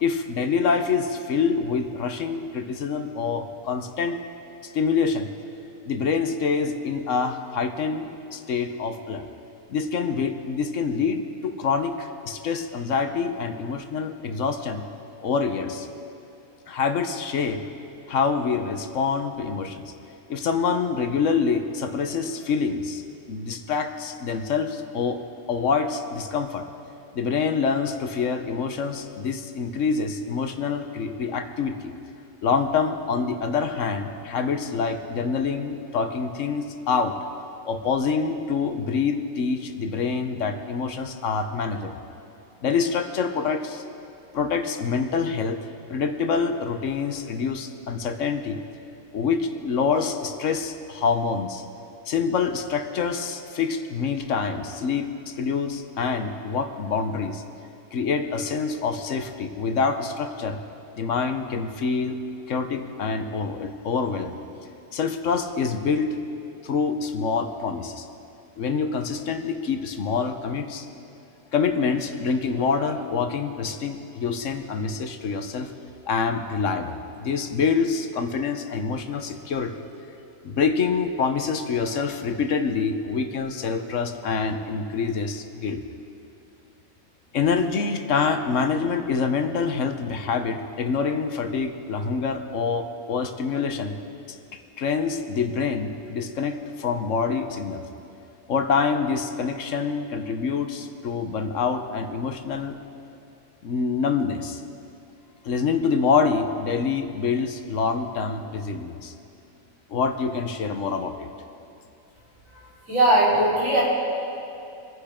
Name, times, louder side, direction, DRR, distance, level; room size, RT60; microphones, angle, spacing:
voice 1, 0.0-4.2 4.6-5.3 5.9-9.2 9.7-14.8 15.2-15.9 16.7-17.6 18.1-19.9 20.3-25.2 25.5-26.7 27.1-31.9 32.4-37.1 37.6-42.0 42.6-43.8 44.3-48.6 49.1-51.6 52.1-57.4 57.9-60.6 61.0-62.2 62.5-64.4 64.9-66.1 66.6-68.1 68.6-70.9 71.5-75.7 76.1-79.9 80.4-85.8 87.3-94.0 94.3-94.4 94.8-97.8 98.5-102.8 103.6-104.6 105.4-109.1 109.9-111.3, left 5 dB, 70° left, 7 dB, 1.2 m, -26 dB
voice 2, 112.9-113.8, right 1 dB, 85° right, -9 dB, 4.6 m, -19 dB
25.5 x 10.0 x 3.6 m, 2.7 s
omnidirectional pair, 1.4 m